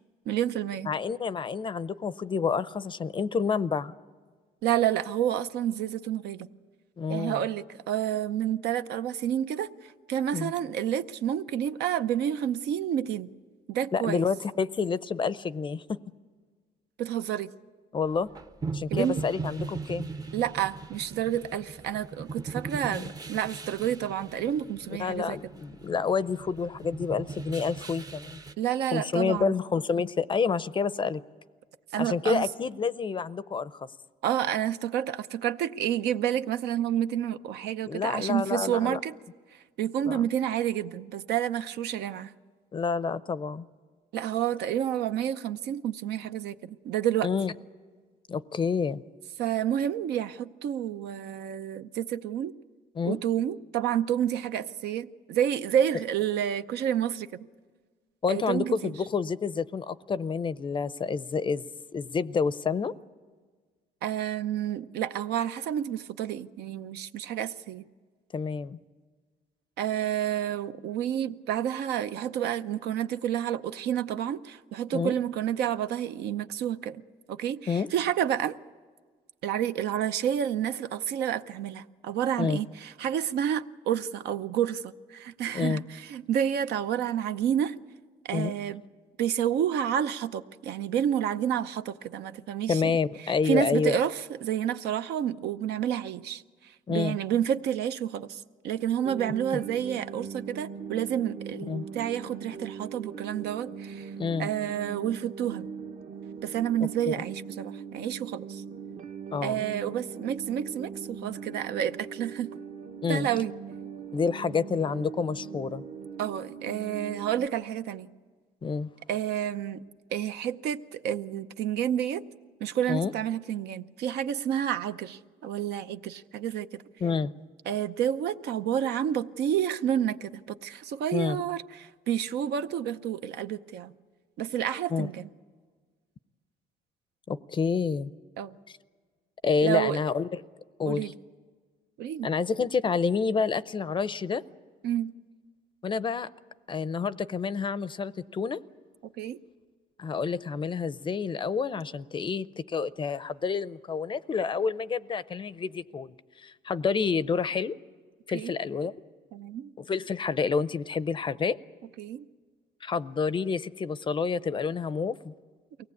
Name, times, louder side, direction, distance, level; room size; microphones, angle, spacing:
voice 1, 0.3-0.9 4.6-6.5 7.1-13.3 13.7-14.2 17.0-17.5 18.9-19.2 20.3-25.4 28.6-29.5 31.9-32.5 34.2-39.1 39.8-42.3 44.1-47.3 49.4-52.5 53.0-57.3 58.3-58.9 64.0-67.9 69.8-77.0 77.3-78.6 79.4-87.8 88.3-88.8 89.2-92.9 93.2-96.4 96.9-104.1 104.4-105.7 106.4-108.6 109.4-112.5 113.1-113.5 116.2-118.1 119.1-119.8 120.1-122.2 122.6-126.8 127.7-133.9 134.4-135.3 138.4-138.6 139.6-140.0 140.9-141.1 142.0-142.3 144.8-145.1 149.0-149.4 158.3-158.5 159.3-159.7 162.0-162.2, right 10 dB, 75° right, 0.7 m, -29 dB
voice 2, 0.9-3.9 7.0-7.4 10.3-10.5 13.9-16.0 17.9-18.3 18.7-20.1 22.9-23.1 25.0-28.4 28.9-31.2 32.0-33.9 37.8-39.0 40.0-40.2 42.7-43.7 47.2-47.5 48.3-49.0 53.0-53.2 58.2-61.6 61.9-62.9 68.3-68.8 74.9-75.1 77.7-77.9 82.4-82.6 85.5-85.8 88.3-88.5 92.7-94.0 96.9-97.2 101.7-101.9 104.2-104.5 107.1-107.2 109.3-109.6 113.0-113.3 114.1-115.8 118.6-118.9 122.9-123.1 127.0-127.3 131.1-131.4 134.9-135.1 137.3-138.1 139.4-140.4 140.8-141.1 142.2-144.4 145.8-146.3 146.7-148.6 150.0-156.1 156.4-157.7 158.3-158.9 159.8-161.6 162.8-165.3, left 5 dB, 30° left, 0.5 m, -28 dB
sound 1, 18.0-28.5, right 4 dB, 20° right, 0.7 m, -39 dB
sound 2, 99.0-117.5, right 6 dB, 45° right, 0.9 m, -41 dB
23.5 x 17.5 x 8.4 m
cardioid pair, 110°, 17 cm